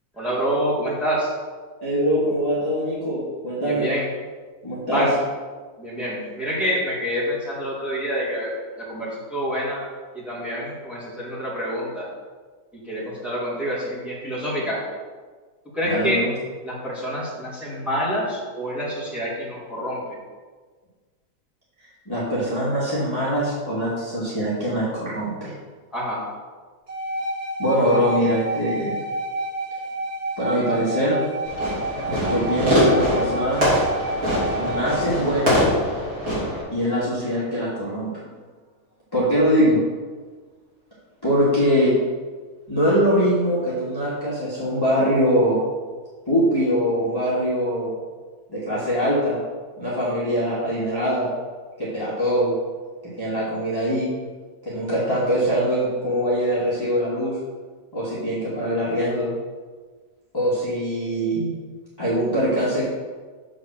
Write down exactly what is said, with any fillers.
Hola, bro, ¿cómo estás? Hey, bro, ¿cómo va todo, Nico? Bien, Cuéntame, bien. ¿cómo estás? Vale, bien, bien. Mira que me quedé pensando el otro día de que la conversación estuvo buena y también comencé a hacerme otra pregunta y quería consultarla contigo, así bien filosófica. ¿Tú crees Dale, bro. que las personas nacen malas o es la sociedad quien nos corrompe? ¿Las personas nacen malas o la sociedad quien las corrompe? Ajá, Bueno, bro, mira, este, para mi parecer, yo pienso que las personas nacen buenas y es la sociedad que las corrompe. ¿Por qué lo digo? Porque no es lo mismo que tú nazcas en un barrio pupi o un barrio de clase alta, una familia adinerada, que te da todo, que tiene la comida ahí, que nunca están pensando en cómo va a llegar el recibo de la luz, o si tienen que pagar el arriendo, o si hay algún percance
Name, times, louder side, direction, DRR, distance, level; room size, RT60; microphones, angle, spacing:
voice 1, 0.1-1.3 3.6-4.1 4.8-5.2 5.8-9.8 10.1-12.1 12.7-14.8 15.7-16.3 16.6-20.2 25.9-26.2, equal, ahead, -7 dB, 2.0 m, -27 dB
voice 2, 1.8-3.9 4.6-5.1 15.8-16.3 22.0-25.5 27.6-28.9 30.4-31.2 32.3-33.7 34.5-35.7 36.7-38.1 39.1-39.8 41.2-41.9 42.7-45.6 46.2-47.9 48.5-49.4 49.8-51.3 51.8-52.5 53.0-54.1 54.6-57.4 57.9-59.3 60.3-61.5 62.0-62.9, equal, 15° left, -10 dB, 1.7 m, -22 dB
sound 1, 26.9-35.1, right 1 dB, 45° right, 1.9 m, -29 dB
Fireworks, 31.4-36.6, equal, 75° right, 3.1 m, -22 dB
6.5 x 4.0 x 6.1 m, 1.5 s
omnidirectional pair, 1.6 m